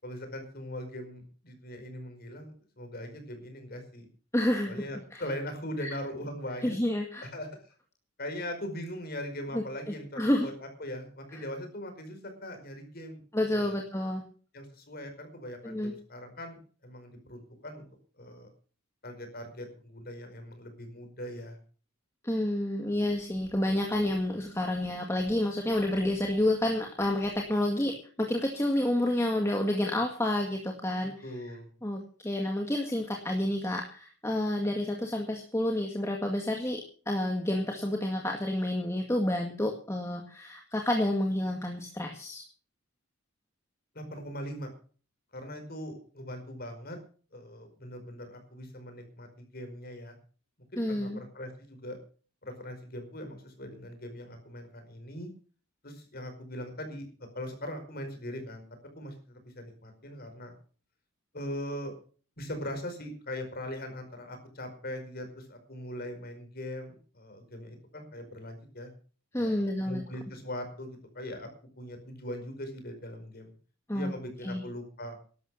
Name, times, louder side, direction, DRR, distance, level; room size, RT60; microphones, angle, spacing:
voice 1, 0.0-4.1 4.6-6.8 7.2-7.5 8.2-13.2 13.5-13.8 14.5-17.9 18.2-18.5 19.0-21.6 31.2-31.7 43.9-44.7 45.3-47.0 47.3-50.1 50.7-52.0 52.4-55.3 55.8-58.6 59.0-60.5 61.3-61.9 62.4-68.9 69.3-71.5 71.8-73.5 73.9-75.2, left 1 dB, 45° left, 5 dB, 5.0 m, -40 dB
voice 2, 4.3-4.9 5.1-5.2 5.8-5.9 6.6-7.3 9.5-9.6 10.2-10.5 13.3-14.2 15.6-15.9 22.2-31.2 31.8-42.4 50.8-51.2 69.3-70.0 73.9-74.1 74.4-74.6, left 1 dB, 15° left, 2 dB, 1.9 m, -29 dB
12.5 x 12.5 x 6.6 m, 0.42 s
head